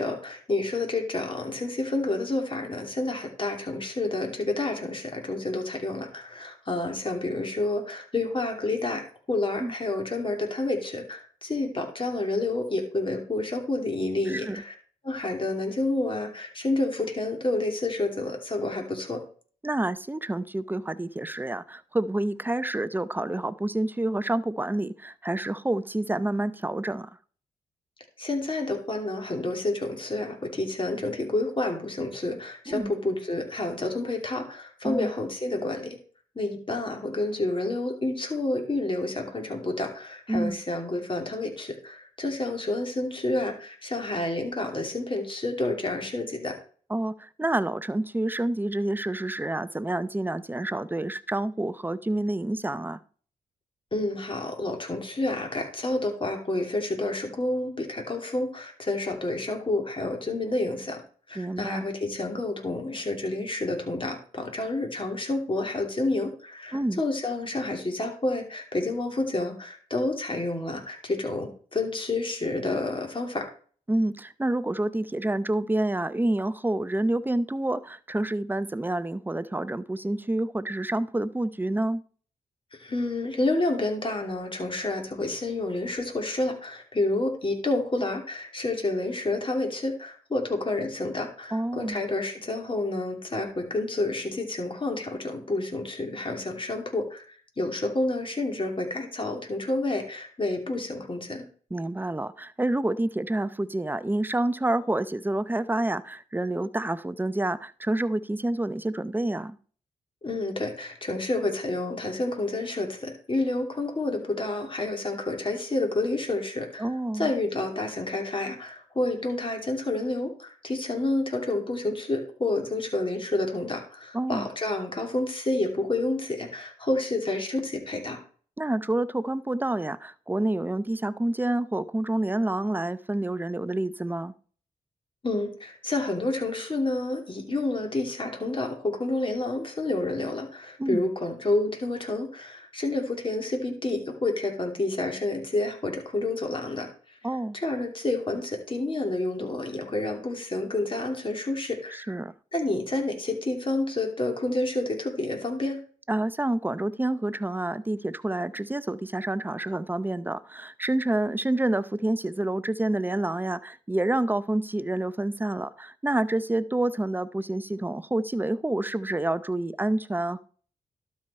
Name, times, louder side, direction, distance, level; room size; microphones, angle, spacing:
voice 1, 0.0-14.7 15.0-19.2 28.2-36.0 36.3-46.6 53.9-61.0 61.3-73.5 82.7-101.4 110.2-116.9 117.1-128.2 135.2-146.9 147.5-152.1 152.5-155.8, left 2 dB, 35° left, 2.8 m, -29 dB
voice 2, 14.3-14.6 19.6-27.1 32.7-32.9 34.8-35.1 40.3-40.6 46.9-53.0 61.4-61.9 66.7-67.0 73.9-82.0 91.5-92.0 101.7-109.6 116.8-117.3 124.1-124.5 128.6-134.3 140.8-141.0 147.2-147.6 151.9-152.3 156.1-170.4, right 1 dB, 15° right, 0.6 m, -28 dB
12.0 x 4.9 x 4.3 m
supercardioid pair, 50°, 15 cm